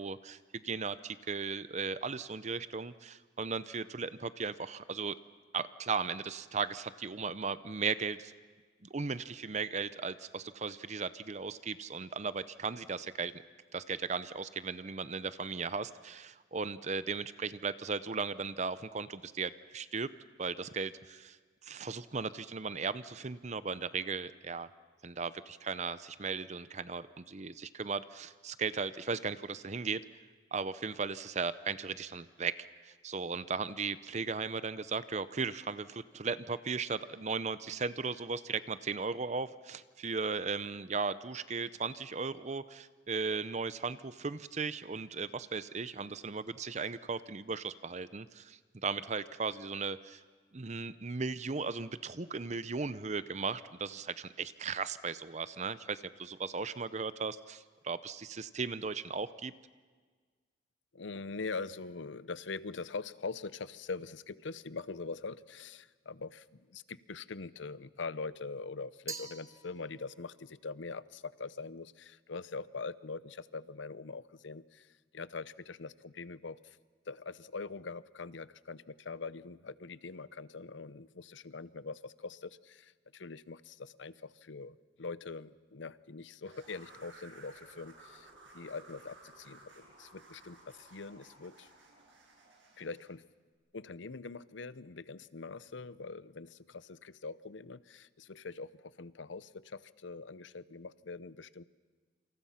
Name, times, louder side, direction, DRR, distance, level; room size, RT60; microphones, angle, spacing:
voice 1, 0.0-5.1 5.5-8.3 8.9-13.3 13.7-20.1 20.4-21.4 21.6-24.7 25.0-30.0 30.5-32.5 32.8-50.2 50.5-59.5, right 5 dB, 40° right, 15 dB, 0.7 m, -37 dB
voice 2, 60.9-76.8 77.1-91.7 92.8-93.3 93.7-101.6, left 4 dB, 80° left, 17 dB, 0.8 m, -43 dB
Glass, 69.1-70.3, right 4 dB, 15° right, 1.3 m, -45 dB
sound 1, 86.4-93.1, right 2 dB, 75° right, 7.1 m, -57 dB
28.0 x 27.0 x 5.8 m, 1.5 s
head